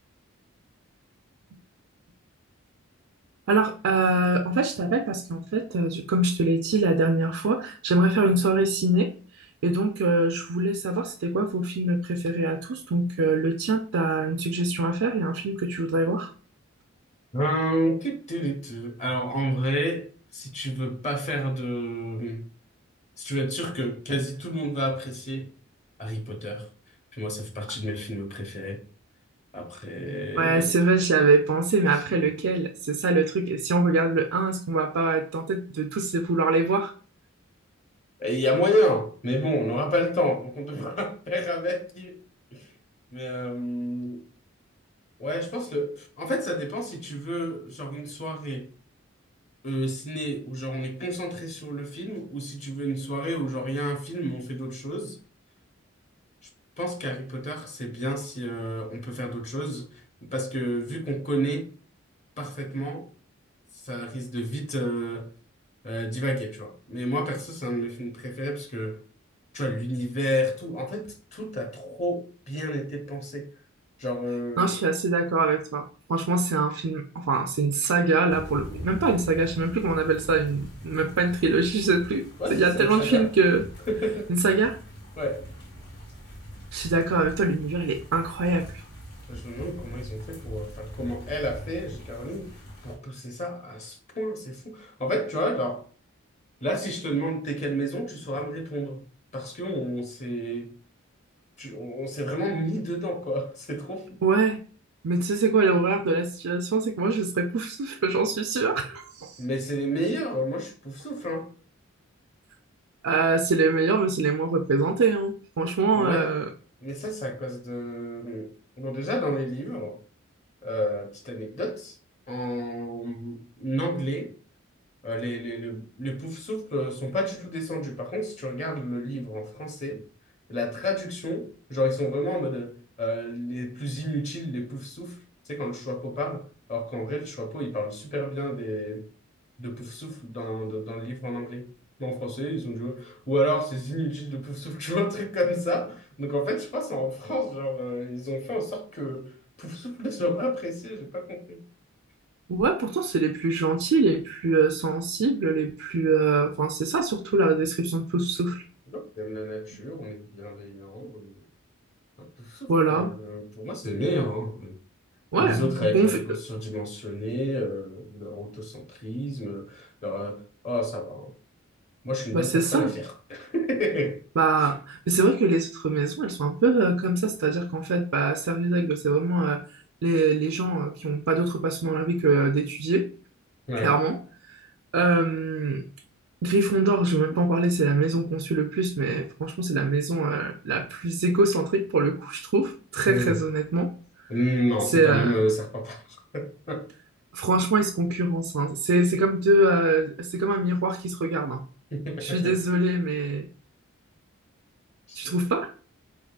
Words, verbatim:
Alors, heu, en fait, je t'appelle parce qu'en fait, heu, je comme je te l'ai dit la dernière fois, j'aimerais faire une soirée ciné et donc heu, je voulais savoir c'était quoi vos films préférés à tous? Donc heu, le tien, tu as une suggestion à faire? Il y a un film que tu voudrais voir? Euh, tu, tu, tu, tu. Alors, en vrai, si tu veux pas faire de... Si tu veux être sûr que quasi tout le monde va apprécier Harry Potter, puis moi, ça fait partie de mes films préférés. Ouais, Après... c'est vrai, j'y avais pensé, mais après lequel? C'est ça le truc. Et si on regarde le un, est-ce qu'on va pas être tenté de tous les vouloir les voir? Il y a moyen, mais bon, on n'aura pas le temps, donc on devra faire avec. Mais euh, ouais, je pense que... En fait, ça dépend si tu veux, genre, une soirée euh, ciné où genre on est concentré sur le film ou si tu veux une soirée où genre il y a un film mais on fait d'autres choses. Je pense qu'Harry Potter c'est bien si euh, on peut faire d'autres choses parce que vu qu'on connaît parfaitement, ça risque de vite euh, euh, divaguer, tu vois. Mais moi perso c'est un de mes films préférés parce que tu vois l'univers, tout, en fait tout a trop bien été pensé. Genre Non, je euh, suis assez d'accord avec toi. Franchement, c'est un film, enfin, c'est une saga, là, pour le coup. Même pas une saga, je sais même plus comment on appelle ça, une- même pas une trilogie, je sais plus. ouais Il y c'est a ça une tellement de films saga. que... Une saga? Ouais. Je suis d'accord avec toi, l'univers, il est incroyable. Je me demande comment ils ont fait pour, enfin, comment elle a fait, J K. Rowling, pour pousser ça à ce point, c'est fou. En fait, tu vois, genre, là, si je te demande t'es quelle maison, tu sauras me répondre. Parce qu'on on s'est, tu- on, on s'est vraiment mis dedans, quoi. C'est trop fou. Ouais, mais tu sais, c'est quoi l'horreur de la situation? C'est que moi, je serais pouf souffle, j'en suis sûre. Mais c'est les meilleurs, moi je suis pouf souffle, hein. Euh, c'est les meilleurs, mais c'est les moins représentés, hein. Franchement, Ouais, euh, mais ça, c'est à cause de. Bon, déjà, dans les livres, euh, petite anecdote, en anglais, Euh, les, les, les, les Poufsouffles ne sont pas du tout descendus. Par contre, si tu regardes le livre en français, la traduction, genre ils sont vraiment en mode euh, les plus inutiles, les Poufsouffles. Tu sais, quand le Choixpeau parle, alors qu'en vrai, le Choixpeau, il parle super bien des, de Poufsouffles dans, dans, dans le livre en anglais. Mais en français, ils ont dit, ou alors c'est inutile de Poufsouffle, tu vois, un truc comme ça. Donc en fait, je pense en France, genre, euh, ils ont fait en sorte que Poufsouffle ne soit pas apprécié, j'ai pas compris. ouais, pourtant, c'est les plus gentils, les plus euh, sensibles, les plus... euh, Enfin, c'est ça, surtout, la description de pouf souffle. Non, on aime la nature, on est bienveillant. Un peu souffle, Voilà. euh, pour moi, c'est le meilleur, hein. Ouais, Les autres, avec bon, leur fi- égo surdimensionné, euh, leur autocentrisme, leur. euh, Oh, ça va, hein. Moi, je suis une bah, bonne c'est personne à ça. fier. Bah, mais c'est vrai que les autres maisons, elles sont un peu euh, comme ça, c'est-à-dire qu'en fait, bah, Servitag, c'est vraiment euh, les, les gens euh, qui n'ont pas d'autre passion dans la vie que euh, d'étudier, Ouais. clairement. Euh, Gryffondor, je ne vais même pas en parler, c'est la maison qu'on suit le plus, mais franchement, c'est la maison euh, la plus égocentrique pour le coup, je trouve, très très Hmm. honnêtement. Non, c'est C'est quand euh, même euh, Serpentard. Franchement, ils se concurrencent, hein. C'est c'est comme deux, euh, c'est comme un miroir qui se regarde, hein. Je suis désolée, mais tu trouves pas?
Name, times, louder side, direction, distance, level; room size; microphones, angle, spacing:
voice 1, 3.5-9.1 9.4-16.3 30.4-36.9 74.6-82.2 82.5-83.6 84.3-84.8 86.7-88.7 104.2-104.6 105.0-109.4 113.0-116.5 152.5-158.6 162.7-163.1 165.3-166.2 172.3-172.9 174.4-183.1 183.8-184.6 184.9-185.8 186.4-193.9 194.9-195.3 197.3-201.6 202.2-203.5 205.1-205.7, right 3 dB, 85° right, 0.4 m, -24 dB
voice 2, 17.3-20.1 20.3-22.4 23.2-25.5 26.0-26.7 27.1-28.8 29.5-30.7 38.2-42.2 42.5-42.7 43.1-44.2 45.2-48.7 49.6-55.2 56.8-61.7 62.4-63.1 63.8-65.3 65.8-69.0 69.5-73.5 74.0-74.7 82.4-83.3 83.9-84.3 85.2-85.5 89.3-92.5 92.8-95.9 96.6-99.1 99.3-100.7 101.6-104.2 109.4-111.5 115.9-116.3 116.8-120.0 120.6-122.0 122.3-124.3 125.0-130.0 130.5-135.2 135.5-139.1 139.6-141.7 142.0-151.6 158.9-161.3 162.2-164.7 165.4-171.3 172.0-174.2 183.7-184.0 193.1-193.4 194.3-196.0 196.3-196.9 201.9-202.6 205.1-205.3, equal, 35° left, 0.9 m, -30 dB
sound 1, 78.3-93.0, equal, 50° left, 1.7 m, -42 dB
4.5 x 3.6 x 2.4 m
head